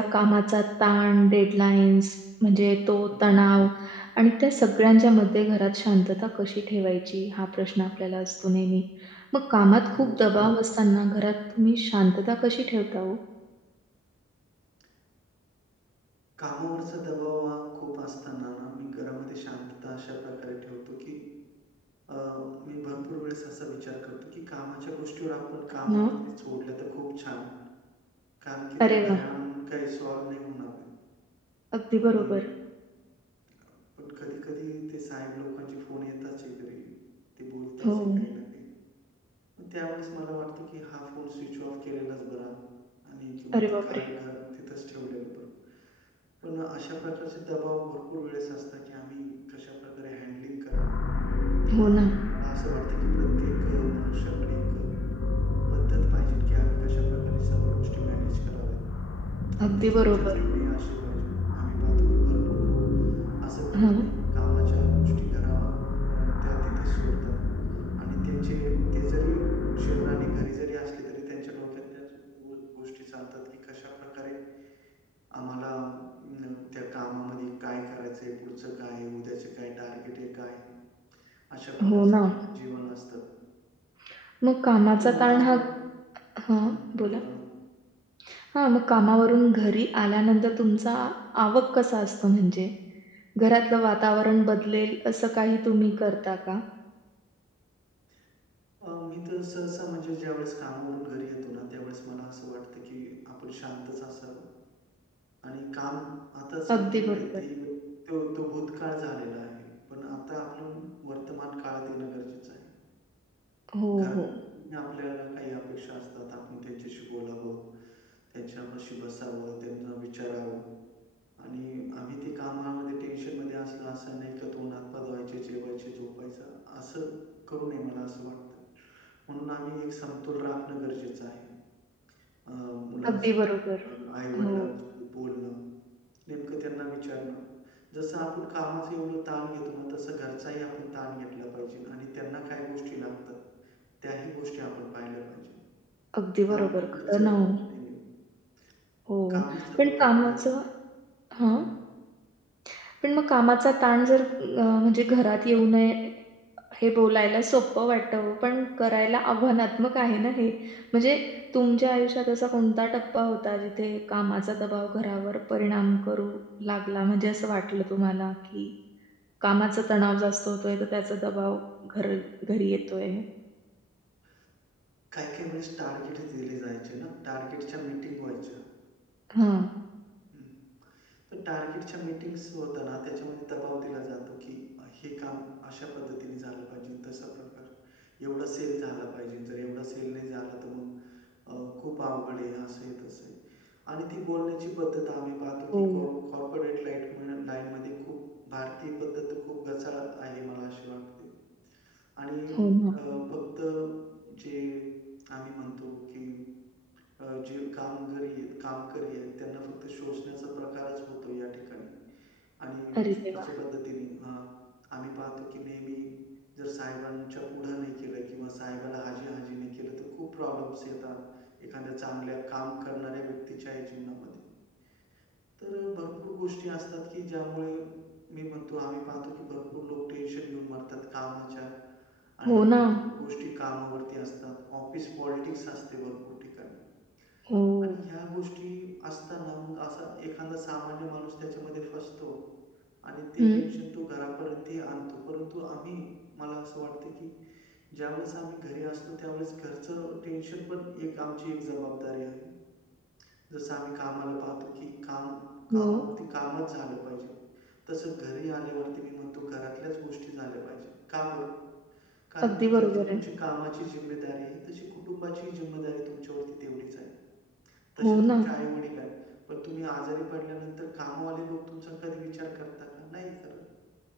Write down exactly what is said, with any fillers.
कामाचा ताण, डेडलाईन्स म्हणजे तो तणाव आणि त्या सगळ्यांच्या मध्ये घरात शांतता कशी ठेवायची हा प्रश्न आपल्याला असतो नेहमी. मग कामात खूप दबाव असताना घरात तुम्ही शांतता कशी ठेवता हो? कामावरचा दबाव हा खूप असताना ना, मी घरामध्ये शांतता अशा प्रकारे ठेवतो, की अ, मी भरपूर वेळेस असा विचार करतो, की कामाच्या गोष्टीवर आपण हां. कामावरती सोडल्या तर खूप छान. कारण की त्या अरे घरी वाह! आणून काही सॉल्व्ह नाही होणार आहेत. अगदी आणि बरोबर. पण कधी-कधी ते साहेब लोकांचे फोन येताच आहे घरी. ते बोलताच आहे हो. काही ना काही. मग त्यावेळेस मला वाटतं, की हा फोन स्विच ऑफ केलेलाच बरा आणि किंवा अरे ते बापरे! कार्ड घ तिथंच ठेवलेलं बरं. पण अशा प्रकारचे दबाव भरपूर वेळेस असतात, की आम्ही कशाप्रकारे हँडलिंग करावं. अ, हो ना. मला असं वाटतं, की प्रत्येक अ, मनुष्याकडे एक अ, पद्धत पाहिजे, की आम्ही कशाप्रकारे सर्व गोष्टी मॅनेज कराव्यात. आणि अगदी तेच तुमच्या बरोबर. जीवनी असले पाहिजे. आम्ही पाहतो, की भरपूर लोक असं करत हां. नाही. कामाच्या गोष्टी घरा अ, त्या तिथेच सोडतात आणि त्यांचे ते जरी शरीराने घरी जरी असले, तरी त्यांच्या डोक्यात त्याच गो गोष्टी चालतात, की कशाप्रकारे आम्हाला अ, त्या कामामध्ये काय करायचंय, पुढचं काय आहे, उद्याचे काय टार्गेट आहे, काय आहे? अशा हो प्रकारचं ना. त्यांचं जीवन असतं. मग तर कामाचा मला ताण असं हा वाटतं हां, हं, बोला. बोला ना. हां, मग कामावरून घरी आल्यानंतर तुमचा आवक कसा असतो म्हणजे? घरातलं वातावरण बदलेल असं काही तुम्ही करता का? अ, मी तर सहसा म्हणजे ज्यावेळेस कामावरून घरी येतो ना, त्यावेळेस मला असं वाटतं, की आपण शांतच असावं आणि काम आता अगदी संपलेलं आहे. बरोबर. ती तो तो भूतकाळ झालेला आहे. पण आता आपलं वर्तमान काळात येणं गरजेचं आहे. हो, हो. घरात आपल्याला काही अपेक्षा असतात. आपण त्यांच्याशी बोलावं, त्यांच्यापाशी बसावं, त्यांना विचारावं आणि आम्ही ते कामामध्ये टेन्शनमध्ये असलं असं नाही का तोंड हात-पाय धुवायचे, जेवायचे, झोपायचं असं करू नये मला असं वाटतं. म्हणून आम्ही एक समतोल राखणं गरजेचं आहे. अ, अगदी बरोबर. मुलांसोबत, हो. आई-वडिलांसोबत बोलणं, नेमकं त्यांना विचारणं. जसं आपण कामाचं एवढं ताण घेतो ना, तसं घरचाही आपण ताण घेतला पाहिजे आणि त्यांना काय गोष्टी लागतात, त्याही गोष्टी आपण पाहिल्या पाहिजे. अगदी काम बरोबर. खरं करणंच ना हो. नाहीये. हो. कामच पण सर्व काही नाही. कामाचं हां. हं. पण मग कामाचा ताण जर अ, म्हणजे घरात येऊ नये हे बोलायला सोपं वाटतं हो, पण करायला आव्हानात्मक आहे ना हे. म्हणजे तुमच्या आयुष्यात असा कोणता टप्पा होता जिथे कामाचा दबाव घरावर परिणाम करू लागला? म्हणजे असं वाटलं तुम्हाला, की कामाचा तणाव जास्त होतोय, तर त्याचा दबाव घर घरी येतोय? काही-काही वेळेस टार्गेट दिले जायचे ना, टार्गेटच्या मीटिंग व्हायच्या. हां. हं. तर टार्गेटच्या मीटिंग्स होतं ना, त्याच्यामध्ये दबाव दिला जातो, की हे काम अशा पद्धतीने झालं पाहिजे, तसा प्रकार. एवढा सेल झाला पाहिजे. जर एवढा सेल नाही झाला, तर मग अ, खूप अवघड आहे, असं आहे, तसं आहे. आणि ती बोलण्याची पद्धत आम्ही पाहतो, की हो. कॉर्प कॉर्पोरेट लाईट लाईनमध्ये खूप भारतीय पद्धत तर खूप गचाळ आहे, मला अशी वाटते. आणि हो ना. अ, फक्त जे आम्ही म्हणतो, की अ, जे कामगारी आहेत कामकरी आहेत, त्यांना फक्त शोषण्याचा प्रकारच होतो या ठिकाणी. आणि अरे देवा! चुकीच्या पद्धतीने हां, आम्ही पाहतो की नेहमी जर साहेबांच्या पुढं नाही केलं किंवा साहेबाला हाजी-हाजी नाही केलं, तर खूप प्रॉब्लेम्स येतात एखाद्या चांगल्या काम करणाऱ्या व्यक्तीच्याही जीवनामध्ये. तर अ, भरपूर गोष्टी असतात की ज्यामुळे मी म्हणतो आम्ही पाहतो की भरपूर लोक टेन्शन घेऊन मरतात कामाच्या आणि हो ना. भरपूर गोष्टी कामावरती असतात. ऑफिस पॉलिटिक्स असते भरपूर ठिकाणी. हो. आणि ह्या गोष्टी असताना मग असा एखादा सामान्य माणूस त्याच्यामध्ये फसतो आणि ते हं. टेन्शन तो घरापर्यंतही आणतो. परंतु आम्ही मला असं वाटतं, की ज्यावेळेस आम्ही घरी असतो, त्यावेळेस घरचं टेन्शन पण एक आमची एक जबाबदारी आहे. जसं आम्ही कामाला पाहतो, की काम हो. कामावरती कामच झालं पाहिजे. तसं घरी आल्यावरती मी म्हणतो घरातल्याच गोष्टी झाल्या पाहिजे. का बरं? कारण अगदी की जशी बरोबर आहे. तुमची कामाची जिम्मेदारी आहे, तशी कुटुंबाची जिम्मेदारी तुमच्यावरती तेवढीच आहे. तसे हो ना. तुमचे आई-वडील आहे. पण तुम्ही आजारी पडल्यानंतर कामवाले लोक तुमचा कधी विचार करता का? नाही करत.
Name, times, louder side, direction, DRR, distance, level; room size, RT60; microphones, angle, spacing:
voice 1, 0.0-2.2 2.4-13.2 25.9-26.1 28.8-29.2 31.7-32.5 37.8-38.3 43.5-44.0 51.7-52.1 59.6-60.3 63.7-64.0 81.8-82.3 84.0-85.6 86.4-87.2 88.2-92.7 93.4-96.6 106.7-107.2 113.7-114.3 133.0-133.9 134.4-134.7 146.1-147.6 149.1-149.4 149.8-150.7 151.3-151.6 152.7-156.1 156.7-168.7 169.4-173.2 179.3-179.7 195.7-196.1 202.6-202.9 213.0-213.5 232.4-233.0 237.5-238.0 243.4-243.6 255.7-256.0 262.4-263.2 268.0-268.5, right 2 dB, 20° right, 5 dB, 0.3 m, -23 dB
voice 2, 16.4-21.2 22.1-26.1 26.4-27.5 28.4-30.9 32.0-32.4 34.0-37.0 37.4-38.6 39.6-42.6 43.0-45.4 45.7-46.0 46.4-50.9 51.8-54.9 55.7-58.8 59.6-62.9 63.4-67.3 68.0-69.4 69.8-72.1 72.3-74.3 75.3-80.7 81.2-83.2 85.0-85.6 86.7-87.4 98.2-98.3 98.8-104.5 105.4-107.7 108.1-112.7 113.9-114.2 114.5-118.1 118.3-120.6 121.4-127.1 127.5-131.5 132.5-133.3 133.9-134.7 135.0-135.6 136.3-137.4 137.7-143.3 144.0-145.5 146.5-146.6 146.9-148.0 149.3-150.4 151.4-151.7 174.2-174.3 175.1-178.6 180.3-180.5 180.9-201.3 202.2-202.6 202.9-203.9 204.3-204.9 205.3-206.4 207.2-211.9 212.2-212.3 212.6-213.0 213.4-214.5 214.9-216.1 216.6-221.2 221.6-224.4 225.6-227.9 228.3-231.7 232.4-232.9 233.2-236.8 237.8-242.4 243.0-246.1 246.3-252.5 253.5-255.4 255.7-257.3 257.6-260.8 261.1-261.5 262.3-267.1 268.0-269.1 269.5-273.6, right 1 dB, 60° right, 0 dB, 2.6 m, -37 dB
sound 1, 50.7-70.4, left 3 dB, 65° left, 0.5 m, -26 dB
10.5 x 9.5 x 4.0 m, 1.2 s
head